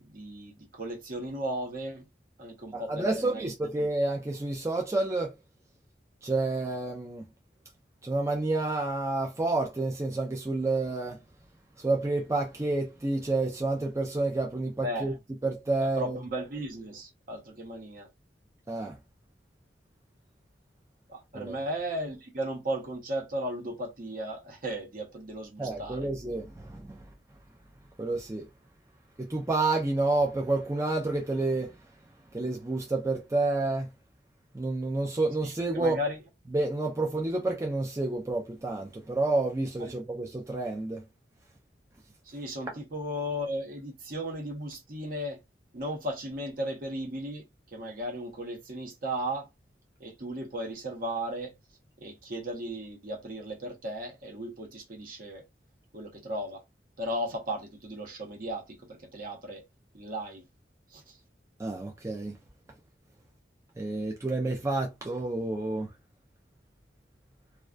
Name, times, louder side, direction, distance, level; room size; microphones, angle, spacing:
voice 1, 0.0-2.0 2.4-3.5 14.8-15.2 15.8-18.1 21.1-26.1 35.4-36.2 39.8-39.9 42.3-45.4 45.7-47.4 47.7-49.5 50.0-51.5 52.0-55.4 55.9-56.6 57.0-59.6 59.9-60.4 60.9-61.2, equal, 55° right, 0.9 m, -36 dB
voice 2, 2.7-5.3 6.2-7.2 8.0-11.2 11.8-15.1 15.4-16.2 18.7-19.0 21.3-21.5 25.6-27.0 28.0-28.5 29.2-31.7 32.3-33.9 34.5-36.0 36.5-41.0 61.6-62.4 63.8-65.9, right 2 dB, 15° right, 0.4 m, -29 dB
2.3 x 2.2 x 2.4 m
head